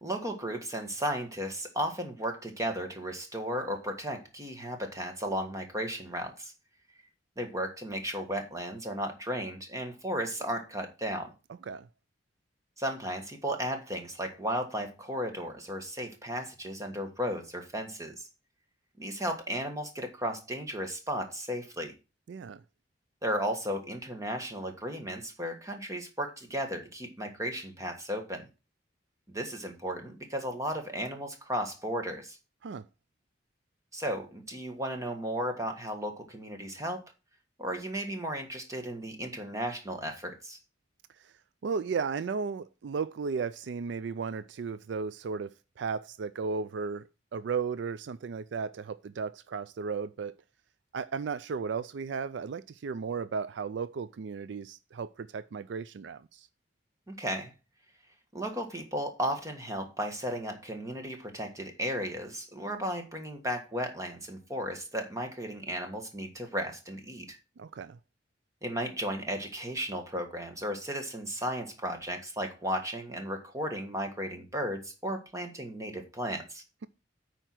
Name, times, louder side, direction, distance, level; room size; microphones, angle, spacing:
voice 1, 0.0-6.5 7.4-11.3 12.8-18.3 19.0-21.9 23.2-28.5 29.3-32.4 33.9-37.0 37.6-40.6 57.1-57.5 58.3-67.4 68.6-76.6, equal, 15° right, 1.5 m, -35 dB
voice 2, 22.3-22.6 32.6-32.9 41.2-41.3 41.6-50.4 50.9-56.5 67.6-68.0, right 5 dB, 65° right, 0.4 m, -35 dB
9.0 x 4.5 x 6.0 m
head